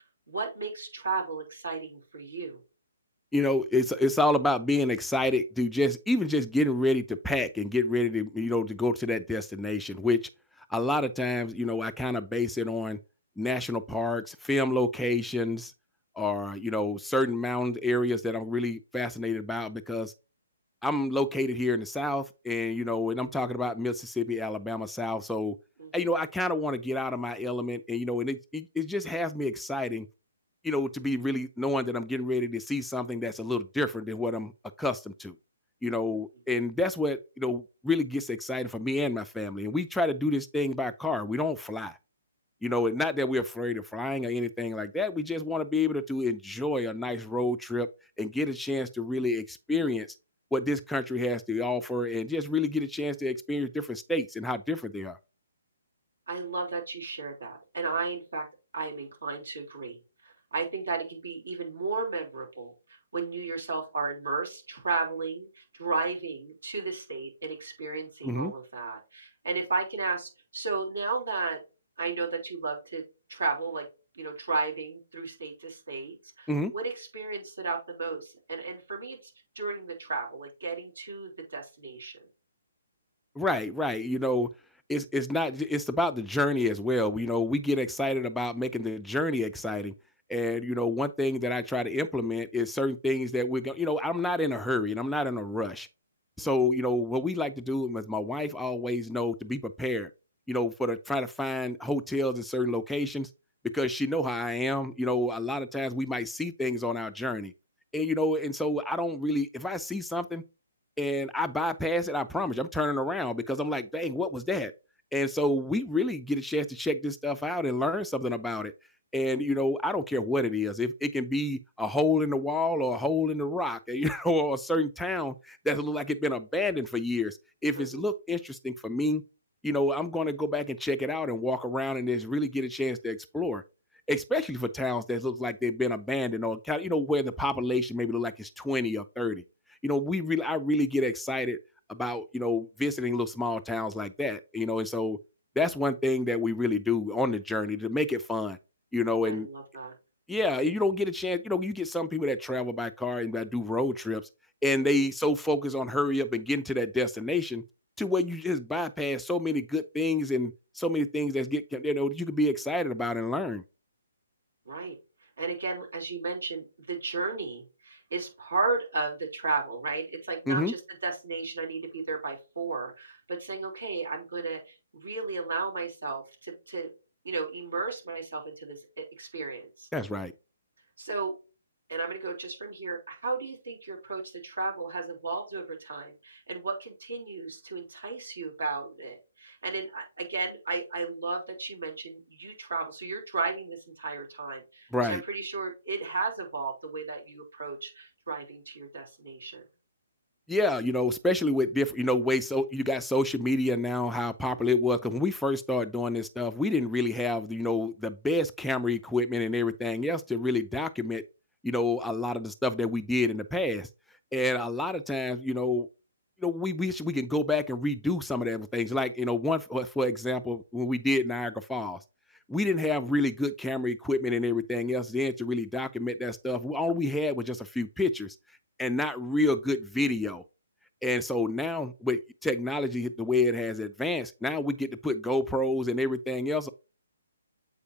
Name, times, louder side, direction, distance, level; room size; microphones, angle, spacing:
voice 1, 0.3-2.6 25.8-26.1 56.3-58.5 58.7-71.6 72.0-73.0 73.3-73.8 74.1-82.2 96.4-96.5 127.7-128.0 149.2-149.9 154.8-155.0 164.6-164.9 165.4-176.9 177.2-179.9 181.0-181.3 181.9-199.6, right 3 dB, 70° right, 3.4 m, -34 dB
voice 2, 3.3-10.2 10.7-13.0 13.4-15.7 16.2-20.1 20.8-25.6 25.9-30.1 30.6-34.5 34.8-35.3 35.8-42.0 42.6-47.9 48.2-50.1 50.5-55.2 68.2-68.5 76.5-76.7 83.4-84.5 84.9-89.9 90.3-95.9 96.4-100.1 100.5-103.3 103.7-107.5 107.9-110.4 111.0-114.7 115.1-118.7 119.1-127.4 127.6-129.2 129.6-133.6 134.1-139.4 139.8-141.6 141.9-145.2 145.6-148.6 148.9-149.5 150.3-154.2 154.6-157.6 158.0-163.6 170.5-170.7 179.9-180.3 194.9-195.2 200.5-211.2 211.6-213.9 214.3-215.9 216.4-222.0 222.5-228.4 228.8-230.4 231.0-236.7, left 2 dB, 5° left, 0.4 m, -29 dB
8.2 x 4.9 x 2.7 m
figure-of-eight pair, 135°, 0 cm